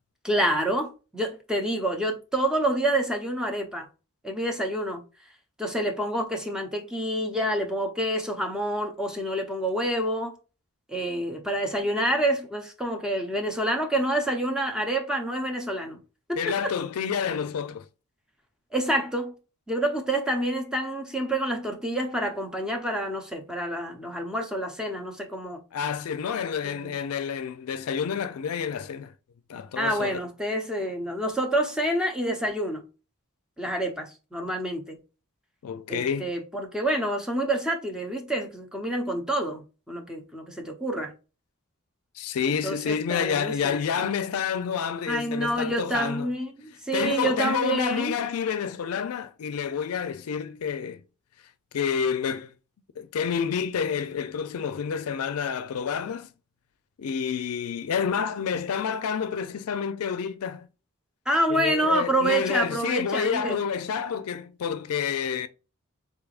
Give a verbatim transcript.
Claro, yo te digo, yo todos los días desayuno arepa, es mi desayuno. Entonces le pongo que si mantequilla, le pongo queso, jamón, o si no le pongo huevo. Eh, para desayunar es, es como que el venezolano que no desayuna arepa no es venezolano. Es la tortilla de nosotros. Exacto. Yo creo que ustedes también están siempre con las tortillas para acompañar, para, no sé, para la- los almuerzos, la cena, no sé cómo. Ah, sí, ¿no? En, en- en el en desayuno, en la comida y en la cena. A Ah, todas bueno, horas. ustedes, eh, no- nosotros cena y desayuno, las arepas, normalmente. Ok. Este, porque bueno, son muy versátiles, ¿viste? Se combinan con todo, con lo que, con lo que se te ocurra. Sí, sí, Entonces sí, está mira, ya, ya, buenísimo. ya me está dando hambre y Ay, se me no, está yo antojando. también. Sí, Tengo, yo tengo una amiga también. aquí venezolana y le voy a decir que, que me, que me invite el, el próximo fin de semana a probarlas. Y es más, me está marcando precisamente ahorita. Ah, bueno, Eh, eh, aprovecha, le- sí, voy aprovecha, a dile. aprovechar porque, porque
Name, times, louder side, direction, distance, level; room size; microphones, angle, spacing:
voice 1, 0.2-3.9 4.2-5.0 5.6-10.3 10.9-16.0 16.3-16.7 18.7-19.3 19.7-25.6 26.6-27.0 29.8-32.8 33.6-35.0 35.9-41.1 42.5-43.8 45.1-48.2 61.3-63.6, right 1 dB, 5° right, 0.7 m, -28 dB
voice 2, 16.4-17.9 25.7-29.1 29.5-30.2 35.6-36.3 42.2-46.3 46.9-51.0 51.7-52.5 53.0-56.3 57.0-60.7 61.5-65.5, left 7 dB, 80° left, 0.4 m, -29 dB
3.7 x 3.4 x 2.4 m
head